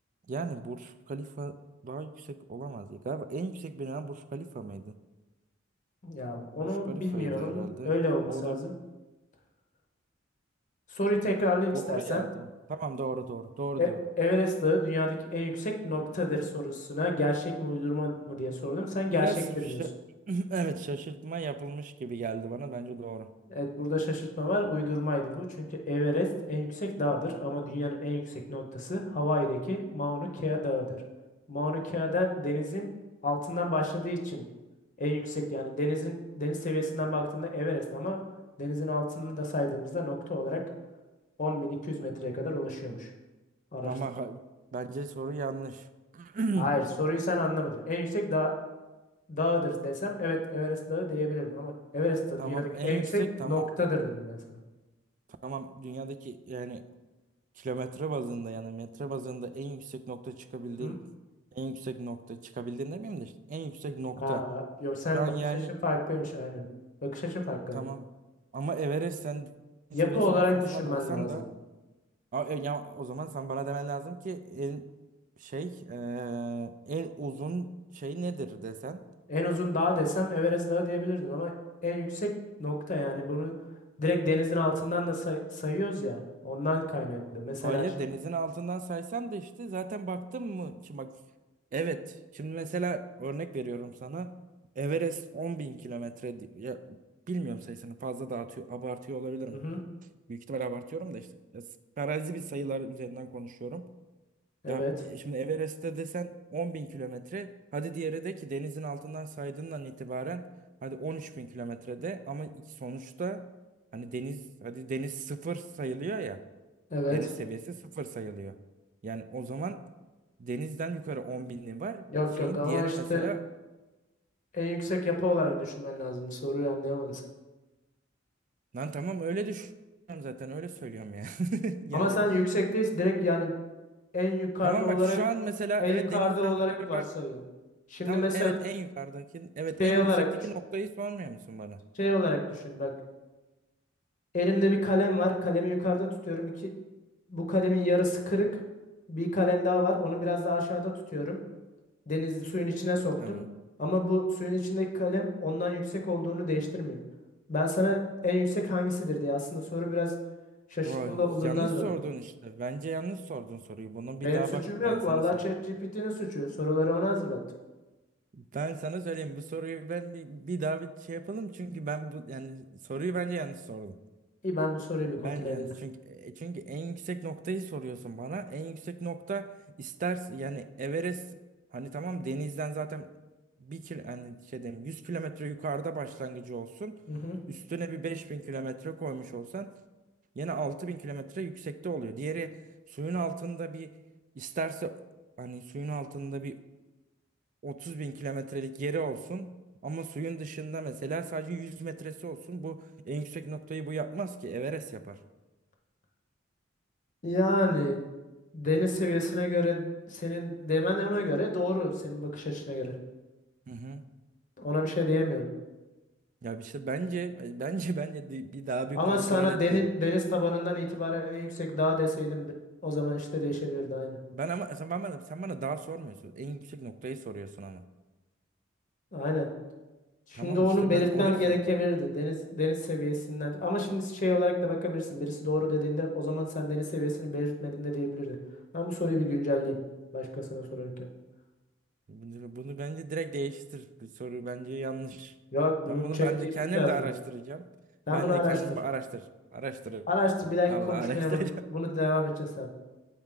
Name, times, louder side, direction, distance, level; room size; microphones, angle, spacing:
voice 1, 0.3-4.9 6.6-7.9 8.3-8.6 11.7-14.0 19.1-20.0 20.3-23.3 43.8-44.4 44.7-45.9 46.1-46.7 52.4-53.7 55.4-56.9 57.6-61.0 61.5-64.5 65.1-65.7 67.7-68.1 68.5-69.5 69.9-71.5 72.3-74.9 75.4-79.1 87.5-91.2 91.7-94.3 94.8-97.0 97.3-99.6 100.3-101.7 102.0-103.9 104.7-110.5 110.8-113.5 113.9-116.4 117.1-118.6 119.0-119.8 120.4-122.1 122.4-123.4 128.7-129.7 130.1-132.2 134.6-137.1 138.1-141.8 153.2-153.5 160.8-165.4 168.3-174.0 175.2-181.3 181.7-183.1 183.6-187.0 187.5-189.7 190.4-192.6 192.9-194.0 194.4-195.0 195.4-196.6 197.6-199.5 199.8-205.2 213.7-214.0 216.4-219.9 224.3-227.9 230.3-231.6 242.1-245.3 245.9-247.7 248.1-250.1 250.7-251.7, right 4 dB, 40° right, 0.3 m, -35 dB
voice 2, 6.0-8.7 10.9-12.2 13.8-13.9 14.2-19.3 19.6-19.8 23.6-31.0 31.5-32.9 33.2-34.4 35.0-38.2 38.6-40.6 41.4-43.1 43.7-43.9 46.6-48.5 49.3-54.6 60.8-60.9 64.2-65.3 65.8-66.7 67.0-67.8 69.9-71.5 79.3-81.5 81.8-82.3 82.6-83.5 84.0-87.8 99.5-99.8 104.6-104.9 116.9-117.2 122.1-123.2 124.5-127.2 131.9-133.5 134.1-135.2 135.8-137.4 137.9-138.6 139.8-140.3 142.0-142.9 144.3-146.5 147.3-148.5 149.1-151.4 152.1-153.4 153.8-157.0 157.5-160.1 160.7-161.9 164.2-167.4 174.4-175.6 187.1-187.4 207.2-208.0 208.5-212.9 214.6-215.5 219.0-222.5 222.8-224.2 229.1-229.5 230.3-238.4 238.7-239.8 240.1-240.9 245.5-246.3 246.7-247.1 248.1-248.6 250.1-251.4 251.7-252.7, left 1 dB, 40° left, 0.7 m, -29 dB
8.1 x 4.5 x 3.7 m
head